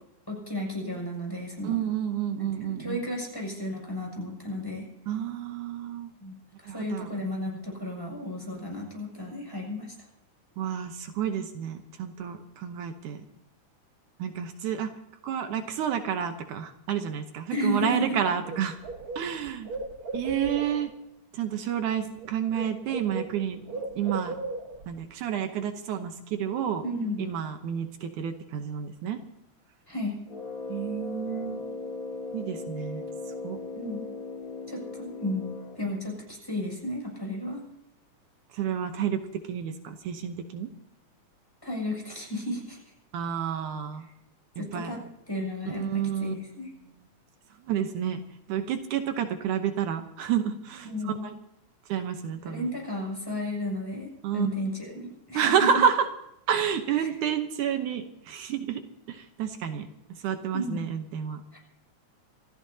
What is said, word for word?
大きな企業なので、その、うんうんうんなんていうの、教育がしっかりしてるのかなと思ったので、ああ、そういうところで学ぶところが多そうだなと思ったので入りました。わあ、すごいですね。ちゃんと考えて。なんか普通、あ、ここ楽そうだからとかあるじゃないですか。服もらえるからとか。ええー、ちゃんと将来考えて今役に、今、なんで将来役立ちそうなスキルを今身につけてるって感じなんですね。はい。えー、いいですね。すごい、うん。ちょっと、うん。でもちょっときついですね、アパレルは。それは体力的にですか、精神的に？体力的に。ああ。ずっと立ってるのがやっぱきついですね。そうですね。受付とかと比べたらそんなっちゃいますね、多分。レンタカーを座れるので、運転中に。運転中に確かに座ってますね、運転は。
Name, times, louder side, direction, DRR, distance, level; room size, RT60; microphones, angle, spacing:
voice 1, 0.3-1.8 2.6-4.9 6.2-6.4 6.6-9.9 17.5-18.2 26.8-27.3 29.9-30.2 33.7-34.0 34.7-37.6 41.6-42.8 44.6-45.0 45.3-46.7 50.8-51.3 52.4-55.6 57.0-57.1 60.5-60.8 61.5-61.6, left 1 dB, 5° left, -1 dB, 6.5 m, -33 dB
voice 2, 1.6-3.1 5.1-6.1 6.7-7.1 10.6-13.2 14.2-14.9 15.2-18.8 19.2-19.7 20.1-20.9 21.3-23.6 24.0-24.4 24.9-26.8 27.2-29.2 30.7-31.7 32.3-33.0 33.4-33.6 38.5-39.2 39.5-40.7 43.1-44.1 44.6-45.0 45.7-46.3 47.6-48.2 48.5-51.3 51.9-52.7 54.2-54.5 55.3-56.1 56.5-59.9 60.2-61.4, right 8 dB, 80° right, 6 dB, 2.5 m, -30 dB
Bird, 18.1-18.2 18.4-21.0 22.0-22.3 22.5-25.0, right 3 dB, 45° right, 1.2 m, -36 dB
Brass instrument, 30.2-35.9, left 3 dB, 40° left, 2.7 m, -38 dB
27.5 x 14.5 x 2.8 m, 0.81 s
omnidirectional pair, 3.5 m